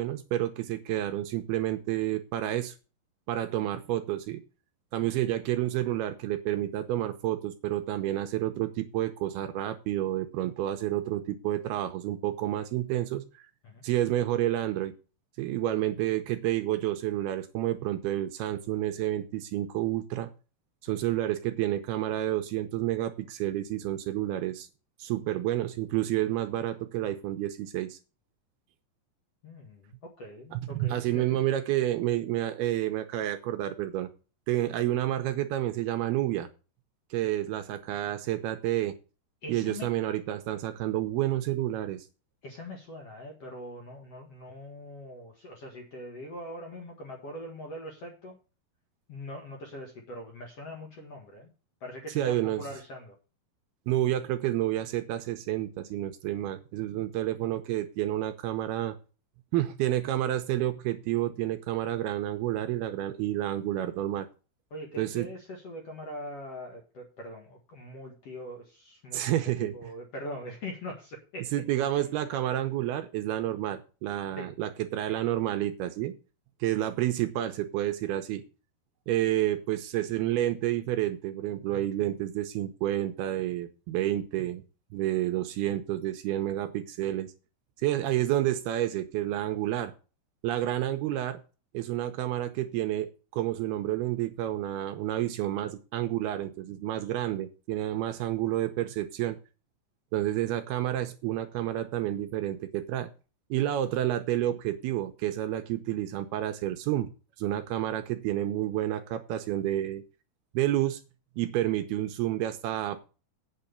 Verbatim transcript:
buenos, pero que se quedaron simplemente para eso, para tomar fotos, ¿sí? En cambio, si ella quiere un celular que le permita tomar fotos, pero también hacer otro tipo de cosas rápido, de pronto hacer otro tipo de trabajos un poco más intensos, Ujú. sí es mejor el Android. Sí, igualmente, ¿qué te digo yo? Celulares como de pronto el Samsung S veinticinco Ultra, son celulares que tienen cámara de doscientos megapíxeles y son celulares súper buenos, inclusive es más barato que el iPhone dieciséis. Mm, ok, ok, Así mismo, fíjate. mira que me, me, eh, me acabé de acordar, perdón. Te- hay una marca que también se llama Nubia, que es la saca Z T E, y Ese ellos me, también ahorita están sacando buenos celulares. esa me suena, ¿eh? Pero no, no, no. O sea, si te digo ahora mismo que me acuerdo del modelo exacto, no, no te sé decir, pero me suena mucho el nombre, ¿eh? Parece que se Sí, hay están unos, popularizando. Nubia, creo que es Nubia Z sesenta, si no estoy mal. Eso es un teléfono que tiene una cámara, tiene cámaras teleobjetivo, tiene cámara gran angular y la gran y la angular normal. Oye, ¿qué, Entonces, qué es eso de cámara, eh, pe- perdón, multi, multiobjetivo? Eh, Perdón, no si sé. digamos la cámara angular es la normal, la, Sí. la que trae la normalita, ¿sí? Que es la principal, se puede decir así. Eh, pues es un lente diferente, por ejemplo, hay lentes de cincuenta, de veinte, de doscientos, de cien megapíxeles. Sí, ahí es donde está ese, que es la angular. La gran angular es una cámara que tiene, como su nombre lo indica, una, una visión más angular, entonces más grande, tiene más ángulo de percepción. Entonces esa cámara es una cámara también diferente que trae. Y la otra es la teleobjetivo, que esa es la que utilizan para hacer zoom. Es una cámara que tiene muy buena captación de, de luz y permite un zoom de hasta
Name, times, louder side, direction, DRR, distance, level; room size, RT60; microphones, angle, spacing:
voice 1, 0.0-2.7 3.3-4.4 4.9-13.2 13.8-14.9 15.4-20.3 20.8-24.7 25.0-28.0 30.5-34.1 34.5-36.5 37.1-39.0 39.5-42.1 52.1-52.7 53.9-59.0 59.5-64.3 65.0-65.3 69.1-69.9 71.5-76.1 76.6-78.4 79.1-84.6 84.9-87.3 87.8-89.9 90.4-91.4 91.7-99.4 100.1-103.1 103.5-107.1 107.4-110.0 110.5-111.0 111.4-113.0, right 13 dB, 80° right, 8 dB, 2.5 m, -29 dB
voice 2, 29.4-31.4 39.4-39.9 42.4-48.4 49.1-51.5 51.8-53.1 64.7-71.5 74.4-74.5, equal, 50° left, 1 dB, 2.0 m, -42 dB
8.9 x 6.3 x 6.8 m, 0.34 s
omnidirectional pair, 4.9 m